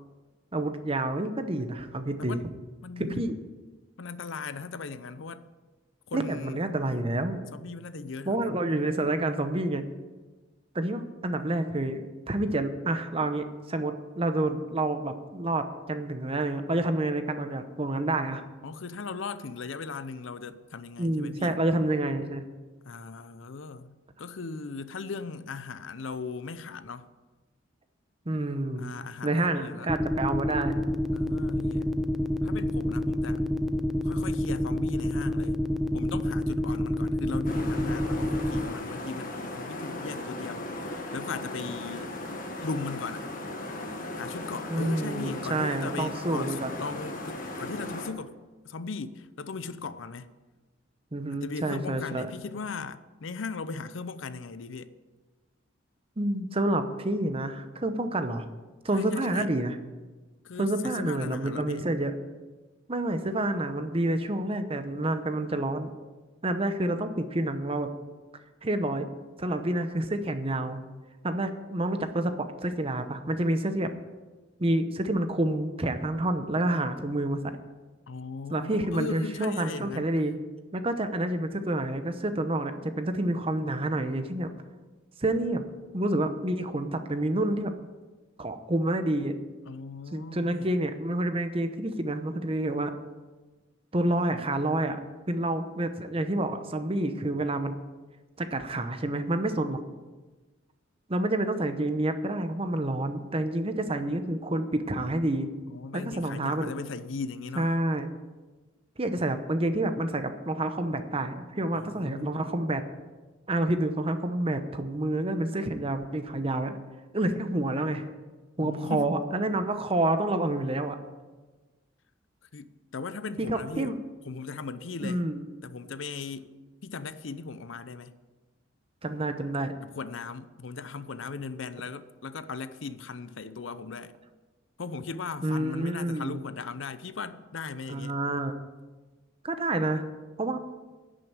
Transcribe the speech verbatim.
อาวุธยาวนี่ก็ดีนะครับพี่ตีมันคือพี่มันอันตรายนะถ้าจะไปอย่างนั้นเพราะว่าคนนี่มันก็อันตรายอยู่แล้วซอมบี้มันน่าจะเยอะเพราะว่าเราอยู่ในสถานการณ์ซอมบี้ไงแต่พี่ว่าอันดับแรกคือถ้าพี่เจนอ่ะเราอย่างงี้สมมติเราโดนเราแบบรอดกันถึงอะไรเราจะทำยังไงในการออกจากตรงนั้นได้อะอ๋อคือถ้าเรารอดถึงระยะเวลาหนึ่งเราจะทำยังไงใช่ไหมพี่ใช่เราจะทำยังไงใช่อ่าก็คือถ้าเรื่องอาหารเราไม่ขาดเนาะอืมในห้างก็อาจจะไปเอามาได้ถ้าเป็นผมนะผมจะค่อยๆเคลียร์ซอมบี้ในห้างเลยผมต้องหาจุดอ่อนมันก่อนคือเราอยู่ในห้างเราทีมันบางทีมันไม่ถูกแยกตัวเดียวแล้วก็อาจจะไปลุมมันก่อนหาชุดเกราะใช่ไหมก่อนที่จะไปสู้เราก่อนที่เราจะสู้กับซอมบี้เราต้องมีชุดเกราะก่อนไหมจะมีเครื่องป้องกันพี่คิดว่าในห้างเราไปหาเครื่องป้องกันยังไงดีพี่สำหรับพี่นะเครื่องป้องกันเหรอโซนเสื้อผ้าก็ดีนะโซนเสื้อผ้าหนึ่งเราเรามีเสื้อเยอะไม่ไม่เสื้อผ้าหนามันดีในช่วงแรกแต่นานไปมันจะร้อนอันแรกคือเราต้องปิดผิวหนังเราให้เรียบร้อยสำหรับพี่นะคือเสื้อแขนยาวอันแรกน้องรู้จักเสื้อสปอร์ตเสื้อกีฬาปะมันจะมีเสื้อที่แบบมีเสื้อที่มันคุมแขนทั้งท่อนแล้วก็หาถุงมือมาใส่สำหรับพี่คือมันจะช่วยการช่วงแขนได้ดีแล้วก็จะอันนั้นจะเป็นเสื้อตัวไหนแล้วก็เสื้อตัวนอกเนี่ยจะเป็นเสื้อที่มีความหนาหน่อยอย่างเช่นแบบเสื้อนี่แบบรู้สึกว่ามีขนตัดหรือมีนุ่นที่แบบเกาะกลุ่มมาได้ดีส่วนกางเกงเนี่ยมันควรจะเป็นกางเกงที่พี่คิดนะมันควรจะเป็นแบบว่าตัวลอยอ่ะขาลอยอ่ะคือเราอย่างที่บอกซอมบี้คือเวลามันจะกัดขาใช่ไหมมันไม่สนหรอกเราไม่จำเป็นต้องใส่กางเกงเนี้ยก็ได้เพราะว่ามันร้อนแต่จริงๆถ้าจะใส่นี้ก็คือควรปิดขาให้ดีแล้วก็ใส่รองเท้ามันจะไปใส่ยีนอย่างนี้เนาะใช่พี่อาจจะใส่แบบกางเกงที่แบบมันใส่กับรองเท้าคอมแบทได้พี่ว่าถ้าใส่รองเท้าคอมแบทอ่าเราคิดดูรองเท้าคอมแบทถุงมือก็เป็นเสื้อแขนยาวเป็นขายาวแล้วก็เลยแค่หัวแล้วไงหัวกับคอแล้วแน่นอนก็คอต้องระวังอยู่แล้วอ่ะคือแต่ว่าถ้าเป็นพี่กับพี่ผมผมจะทำเหมือนพี่เลยแต่ผมจะไปพี่จำแล็กซีนที่ผมออกมาได้ไหมจำได้จำได้ขวดน้ำผมจะทำขวดน้ำเป็นแบนๆแล้วก็แล้วก็เอาแล็กซีนพันใส่ตัวผมได้เพราะผมคิดว่าฟันมันไม่น่าจะทะลุขวดน้ำได้พี่ว่าได้ไหมอย่างเงี้ยก็ได้นะเพราะว่า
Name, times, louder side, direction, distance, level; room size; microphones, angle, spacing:
voice 1, 0.5-2.5 3.0-3.3 6.1-7.5 8.2-9.8 10.7-18.4 21.0-22.4 28.3-28.9 29.2-30.8 44.7-46.7 51.1-52.3 56.2-58.5 58.8-59.8 60.6-62.1 62.9-65.9 66.4-67.9 68.6-69.1 69.4-70.8 71.2-73.9 74.6-77.6 78.5-80.3 80.7-84.5 85.2-85.6 85.9-87.7 88.4-89.3 90.1-92.9 93.9-95.0 95.3-97.8 98.4-99.8 101.1-105.5 105.9-106.7 107.6-108.1 109.0-112.8 113.5-116.8 117.1-118.1 118.6-121.0 123.4-124.0 125.0-125.4 129.0-129.7 135.4-136.4 137.9-138.5 139.4-140.0 140.4-140.6, right 1 dB, 30° right, 0.8 m, -28 dB
voice 2, 2.8-3.3 4.0-5.5 6.1-8.6 18.6-21.6 22.9-27.1 28.8-29.9 31.1-31.9 32.4-33.4 34.0-35.6 35.9-42.1 42.6-43.3 44.1-48.3 48.6-50.3 51.3-54.9 58.9-59.5 60.4-61.9 78.1-80.1 89.7-90.7 105.7-107.8 111.7-112.5 118.6-119.1 122.5-124.0 124.3-125.3 125.6-126.5 126.8-128.1 129.8-134.1 134.8-138.2, left 4 dB, 75° left, 0.6 m, -38 dB
sound 1, 29.9-38.6, equal, ahead, 0.4 m, -27 dB
sound 2, 37.4-48.1, left 1 dB, 45° left, 1.5 m, -37 dB
10.5 x 6.5 x 8.8 m
head